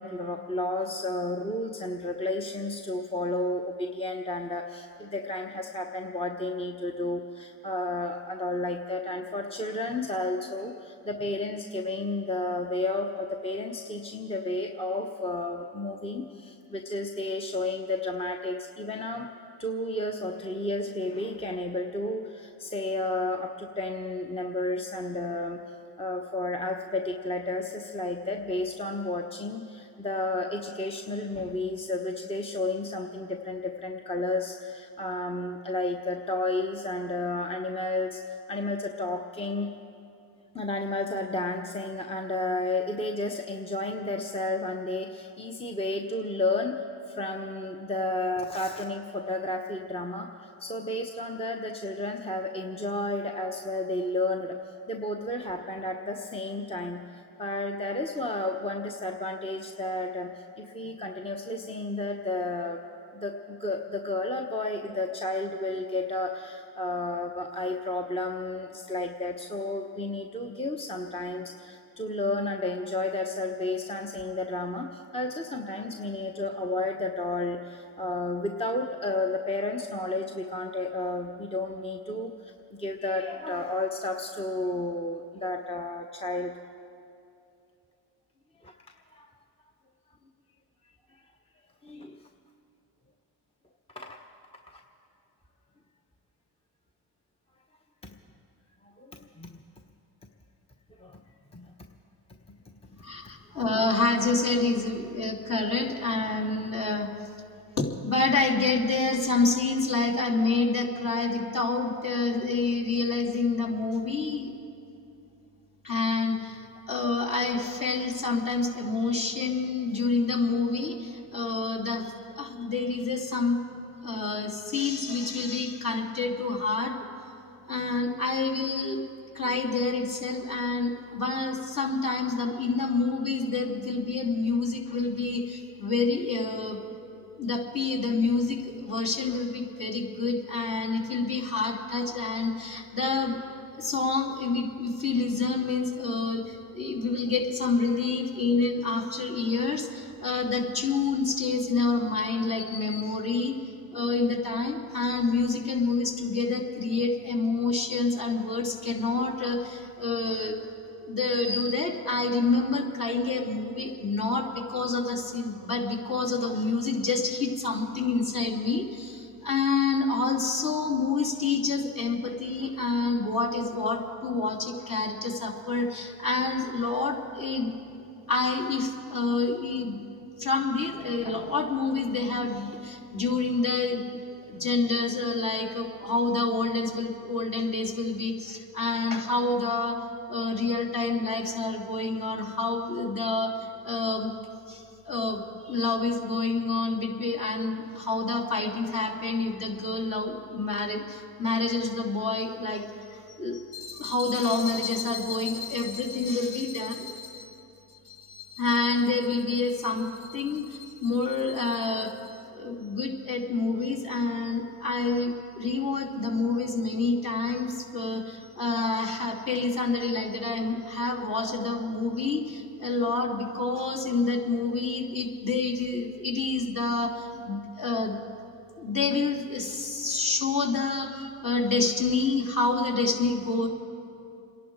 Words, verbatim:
laws, uh, rules, and regulations to follow, obedient, and uh, if the crime has happened, what they need to do, uh, and all like that. And for children also, the parents giving the way of, or the parents teaching the way of uh, moving, which is they showing the dramatics. Even a two years or three years baby can able to say uh, up to ten numbers, and um uh, for alphabetic letters is like that, based on watching the educational movies, uh, which they showing something different different colors, um, like uh, toys, and uh, animals animals are talking, and animals are dancing, and uh, they just enjoying themselves, and they easy way to learn from the cartoonic photography drama. So based on that, the children have enjoyed as well, they learned, they both will happen at the same time. But there is uh, one disadvantage that um, if we continuously seeing that the the, g- the girl or boy, the child will get a uh, eye problems like that. So we need to give sometimes to learn and enjoy themselves based on seeing the drama. Also sometimes we need to avoid that all, uh, without uh, the parents knowledge, we can't uh, we don't need to give that uh, all stuffs to that uh, child. Uh, as you said, is uh, correct, and uh, but I get there some scenes like I made the cry without uh, realizing the movie, and uh, I felt sometimes emotion during the movie. Uh, the uh, there is a, some uh, scenes which will be connected to heart, and I will cry there itself. And but sometimes the in the movies there will be a music will be very uh, the p the music version will be very good, and it will be hard touch, and the song if we, if we listen means uh, we will get some relief even after years. Uh, the tune stays in our mind like memory uh, in the time, and music and movies together create emotions and words cannot uh, uh, the, do that. I remember crying a movie not because of the scene but because of the music just hit something inside me. And also movies teach us empathy and what is what to watch a character suffer, and lot it, I if uh, if from these uh, lot movies they have during the genders uh, like uh, how the olden will olden days will be, and how the uh, real time lives are going on, how the um, uh, love is going on between, and how the fightings happen if the girl love marriage marriages to the boy, like uh, how the love marriages are going, everything will be done. And there will be a something more uh, good at movies, and I rewatch the movies many times. Uh, uh, happily Sandari like that I have watched the movie a lot because in that movie it they, it is it is the uh, they will show the uh, destiny how the destiny goes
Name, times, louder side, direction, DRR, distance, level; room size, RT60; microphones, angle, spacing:
voice 1, 0.0-19.3 19.6-25.6 26.0-39.7 40.5-62.8 63.1-82.5 82.8-86.5 88.6-88.8 89.1-89.3 91.8-92.2 93.9-94.2 94.5-94.8 98.8-99.6 101.0-101.2 101.5-101.7, left 2 dB, 10° left, 3 dB, 1.0 m, -32 dB
voice 2, 103.0-107.1 107.8-114.5 115.8-123.6 124.0-126.9 127.7-129.0 129.3-136.8 137.4-153.5 153.9-160.6 161.0-177.7 178.3-180.0 180.4-184.0 184.5-190.0 190.3-194.3 194.7-207.6 208.0-212.1 212.5-228.2 228.8-233.7, left 3 dB, 45° left, -3 dB, 3.0 m, -28 dB
27.5 x 11.5 x 4.6 m, 2.7 s
supercardioid pair, 60°, 48 cm